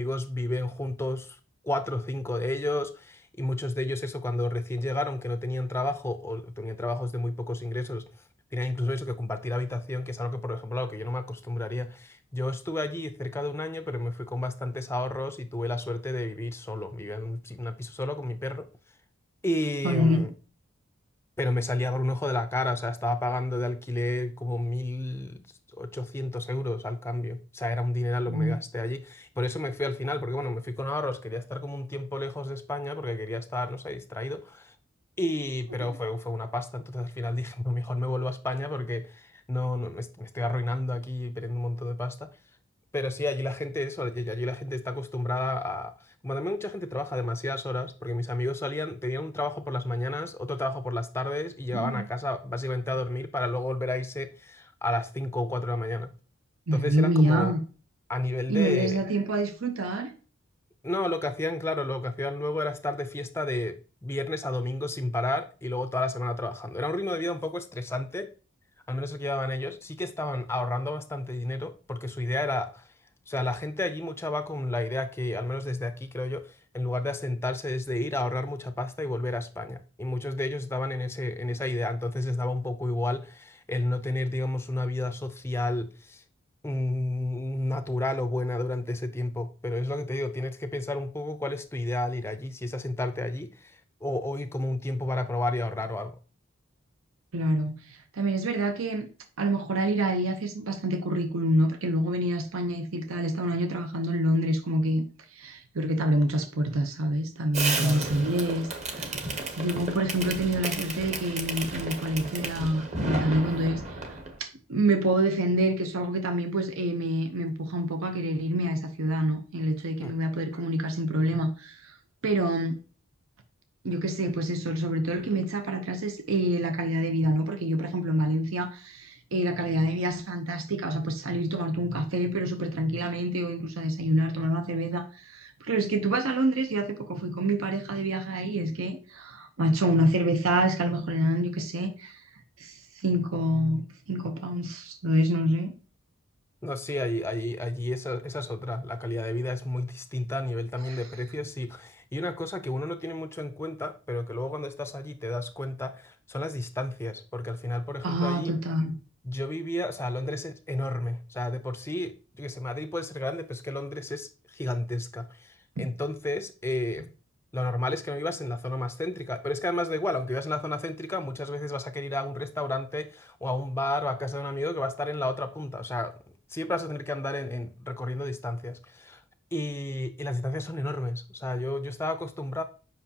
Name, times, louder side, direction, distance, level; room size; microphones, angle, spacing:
voice 1, 0.0-1.4 1.6-8.1 8.5-18.7 19.4-20.3 21.4-25.5 25.7-34.8 35.2-42.3 42.9-56.1 56.7-57.5 58.1-59.0 60.8-68.3 68.9-72.9 73.3-86.2 86.6-96.2 107.8-108.1 120.0-120.1 146.6-158.5 159.2-167.1 167.5-176.2 176.5-179.2 179.5-182.6, left 2 dB, 10° left, 0.4 m, -31 dB
voice 2, 19.8-20.3 28.3-28.5 51.7-52.0 56.7-57.6 58.5-60.1 97.3-97.8 98.2-99.1 99.4-105.0 105.4-109.1 109.6-113.8 114.4-121.9 122.2-122.8 123.8-142.2 142.6-142.7 143.0-145.7 150.9-151.0 158.0-158.9 165.8-165.9, right 1 dB, 85° right, 0.8 m, -27 dB
Fireworks, 107.5-114.4, right 2 dB, 35° right, 0.8 m, -33 dB
7.7 x 5.5 x 2.8 m
head